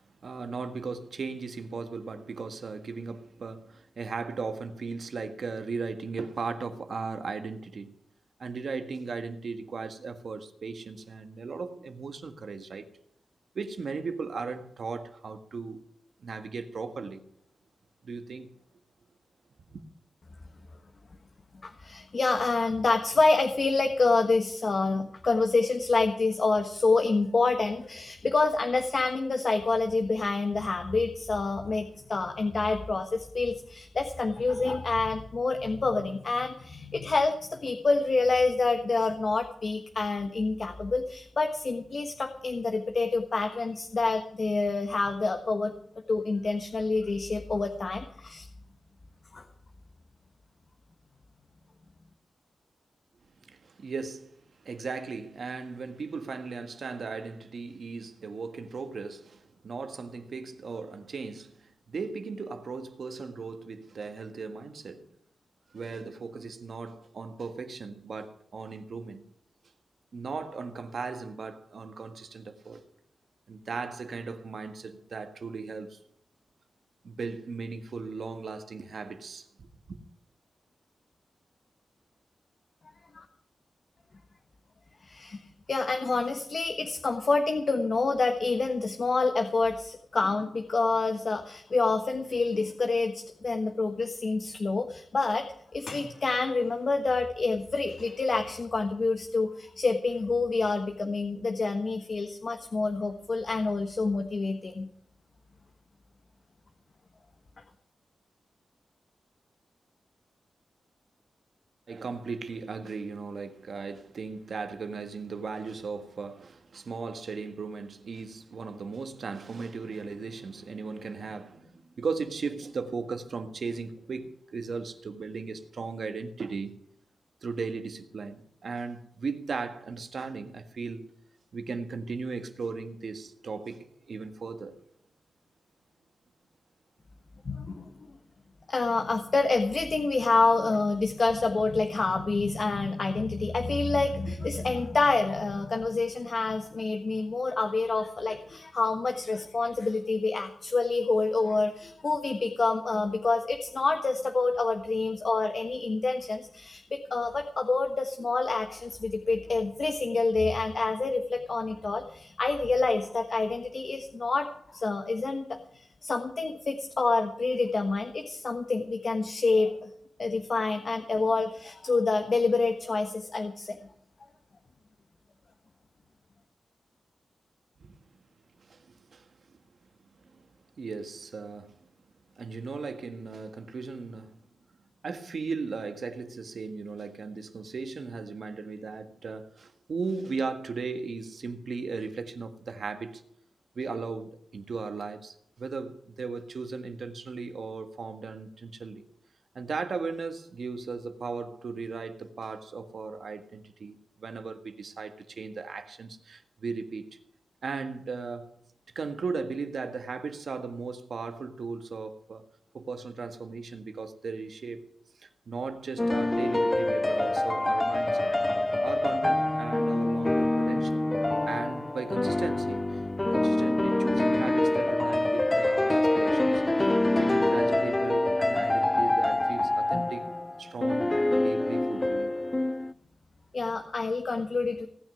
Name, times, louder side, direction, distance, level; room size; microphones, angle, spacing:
voice 1, 0.2-7.9 8.4-12.9 13.5-15.8 16.2-17.2 18.0-18.5 19.7-19.8 53.4-65.1 65.7-69.2 70.1-72.8 73.5-76.0 77.0-80.0 111.9-126.8 127.4-131.1 131.5-134.8 177.8-178.0 178.6-179.6 180.3-180.5 180.8-181.8 182.3-184.4 185.0-193.2 193.7-199.0 199.5-207.2 207.6-208.5 208.9-212.5 212.7-214.8 215.2-218.3 218.8-221.0 221.5-223.0 223.3-226.6 227.1-230.3 230.6-232.3, right 4 dB, 70° right, 1.6 m, -37 dB
voice 2, 21.6-45.7 46.1-48.5 49.3-49.5 83.1-83.2 85.0-85.4 85.7-95.5 95.7-104.9 137.4-137.9 138.7-169.9 170.2-173.8 233.5-234.9, left 3 dB, 50° left, 1.2 m, -27 dB
sound 1, 95.5-95.6 95.9-98.7 100.0-100.3, left 3 dB, 75° left, 3.0 m, -49 dB
sound 2, 216.0-232.9, left 2 dB, 20° left, 0.5 m, -26 dB
18.0 x 6.3 x 9.6 m
wide cardioid pair, 90°, 0 cm